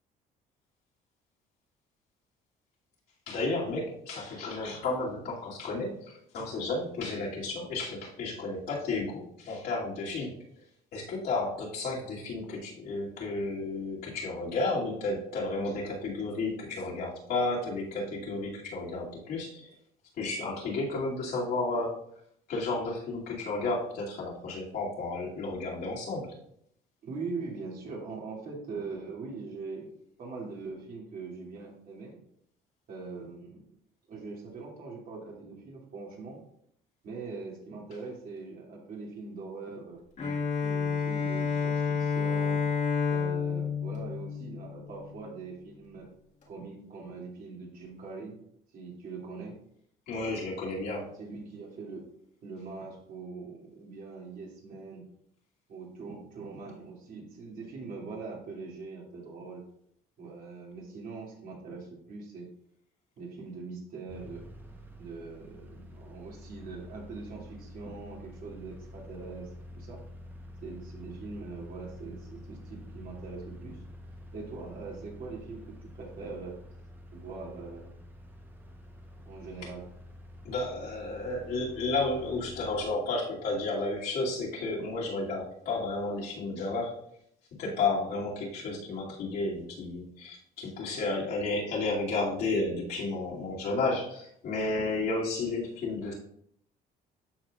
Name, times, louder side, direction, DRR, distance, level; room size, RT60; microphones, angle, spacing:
voice 1, 3.3-10.3 10.9-19.7 20.2-22.1 22.5-26.4 50.1-51.1 80.4-87.0 87.6-96.1, left 3 dB, 65° left, -5 dB, 2.7 m, -32 dB
voice 2, 27.0-29.9 30.2-32.2 32.9-33.7 34.1-36.4 37.0-40.0 40.6-42.6 43.1-46.1 46.5-48.4 48.7-49.6 51.2-52.0 52.4-55.0 55.7-59.6 60.2-62.5 63.2-64.4 65.0-69.5 69.7-70.0 70.6-73.8 74.3-76.5 77.1-78.0 79.2-79.8, right 4 dB, 55° right, -3 dB, 2.7 m, -42 dB
Bowed string instrument, 40.2-45.1, left 6 dB, 45° left, 1.9 m, -29 dB
sound 1, 64.1-82.9, left 1 dB, 10° right, 1.1 m, -48 dB
13.0 x 4.6 x 2.5 m, 0.69 s
cardioid pair, 110°, 17 cm